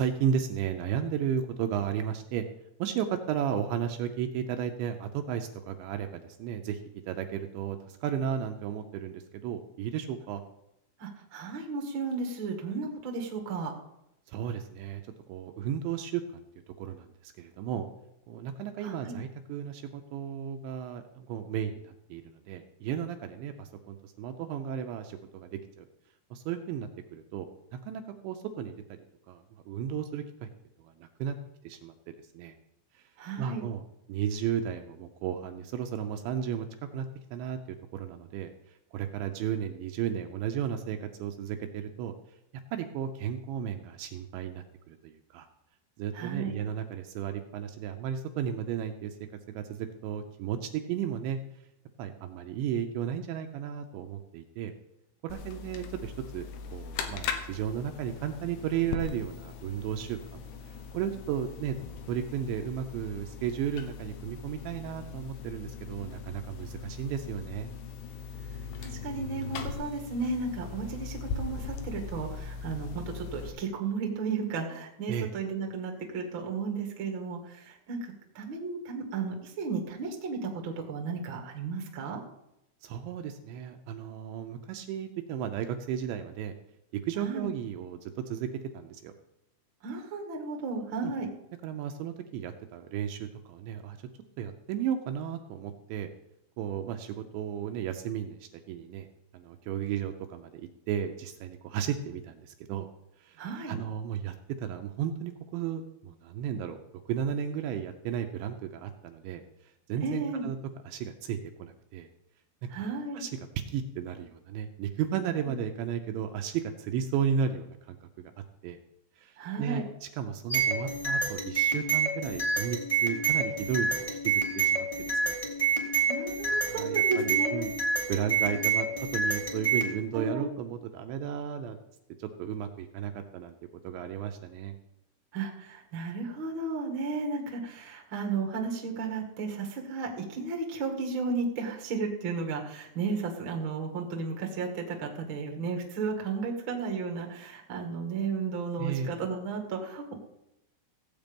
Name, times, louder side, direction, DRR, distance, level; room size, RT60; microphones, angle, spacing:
voice 1, 0.0-2.5 2.8-6.8 7.1-10.4 14.3-15.0 15.3-16.4 16.8-17.9 18.3-25.9 26.3-29.0 29.3-30.5 30.8-31.4 31.6-32.6 32.9-33.0 33.4-36.7 36.9-37.6 37.9-42.1 42.7-45.5 46.0-49.2 49.5-51.4 52.0-54.7 55.2-56.5 56.7-60.4 60.7-61.8 62.1-67.7 75.1-75.3 82.8-86.5 86.9-88.5 88.7-89.1 91.0-91.1 91.6-94.0 94.4-96.1 96.6-99.1 99.3-100.6 100.9-102.9 103.2-103.4 103.7-106.8 107.1-110.6 110.8-112.1 112.8-118.3 118.6-118.8 119.2-125.4 126.5-127.7 128.1-131.8 132.2-133.6 133.8-134.8 148.8-149.1, right 8 dB, 80° right, 6 dB, 2.8 m, -34 dB
voice 2, 11.0-13.7 18.8-19.2 33.2-33.6 46.1-46.6 68.8-82.2 87.2-87.5 89.8-91.3 103.4-103.8 110.0-110.4 112.7-113.2 119.4-119.8 126.1-127.7 130.1-130.5 135.3-150.2, right 4 dB, 60° right, 1 dB, 1.2 m, -34 dB
sound 1, 55.3-73.5, left 5 dB, 70° left, 2.8 m, -40 dB
sound 2, 120.5-129.9, right 5 dB, 15° left, 1.0 m, -28 dB
16.0 x 8.2 x 5.2 m, 0.85 s
omnidirectional pair, 5.7 m